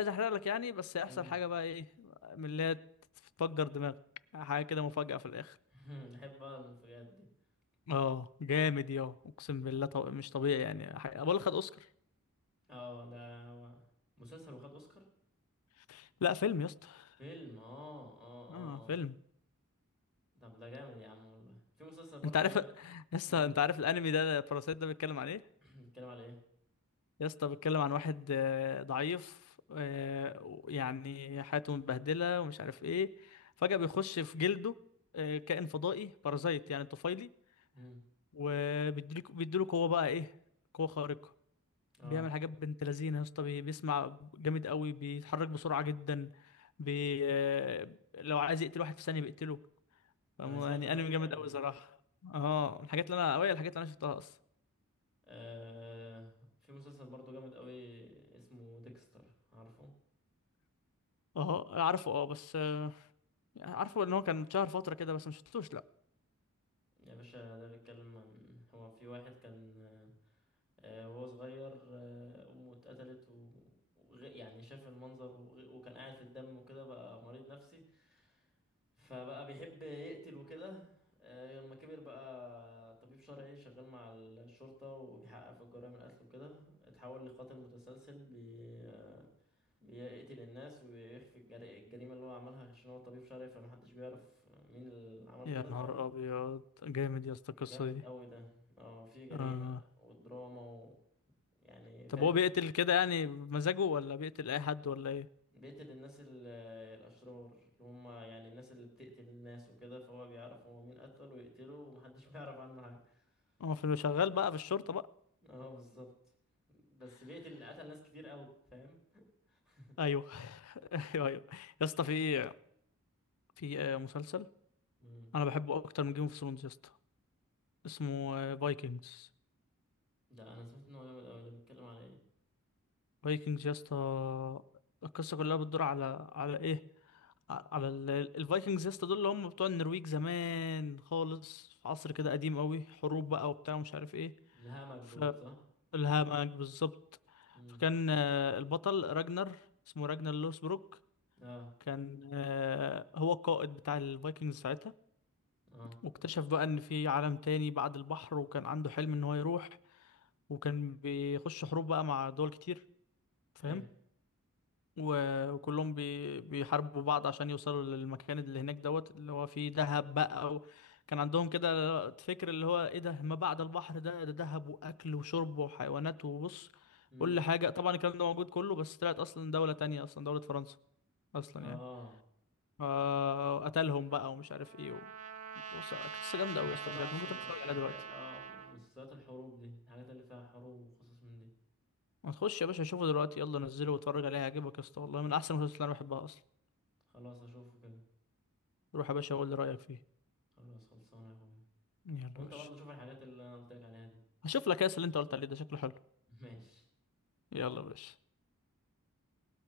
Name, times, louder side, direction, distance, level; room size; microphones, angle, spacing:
voice 1, 0.0-2.8 3.4-3.9 4.3-5.5 7.9-11.7 15.9-17.1 18.5-19.2 22.3-25.4 27.2-29.4 29.7-34.7 35.1-37.3 38.3-40.3 40.7-41.2 42.0-46.3 46.8-49.6 50.4-52.0 52.2-54.3 61.3-63.0 63.6-65.8 95.5-98.0 99.4-99.8 102.1-105.3 113.6-115.0 120.0-122.5 123.6-124.5 125.3-126.7 127.8-129.3 133.2-134.6 135.1-136.8 137.5-144.3 145.2-145.4 145.9-146.9 147.8-149.6 150.0-150.8 151.9-154.9 156.2-159.7 160.5-162.8 163.6-163.8 165.0-176.7 177.2-180.7 181.3-181.8 182.8-185.1 185.7-187.9 192.2-196.4 198.9-200.0 202.1-202.5 204.4-205.9 207.5-208.1, left 6 dB, 80° left, 0.4 m, -35 dB
voice 2, 5.7-7.3 12.7-13.8 14.2-15.0 17.2-18.9 20.3-22.7 23.3-23.5 25.6-26.4 37.7-38.0 41.9-42.2 50.4-51.5 55.3-59.9 67.0-70.1 70.8-78.4 79.0-89.3 89.8-96.0 97.5-100.9 101.6-102.3 105.5-113.2 115.4-116.1 116.7-120.0 125.0-125.3 130.3-132.2 144.5-145.6 147.5-147.8 151.4-151.7 155.7-155.9 163.6-163.8 177.1-177.4 181.6-182.2 186.6-191.5 197.1-198.0 200.6-201.6 202.3-204.2 206.4-206.8, left 1 dB, 5° right, 2.8 m, -51 dB
Trumpet, 184.1-188.8, right 7 dB, 80° right, 0.9 m, -44 dB
18.5 x 8.1 x 6.0 m
head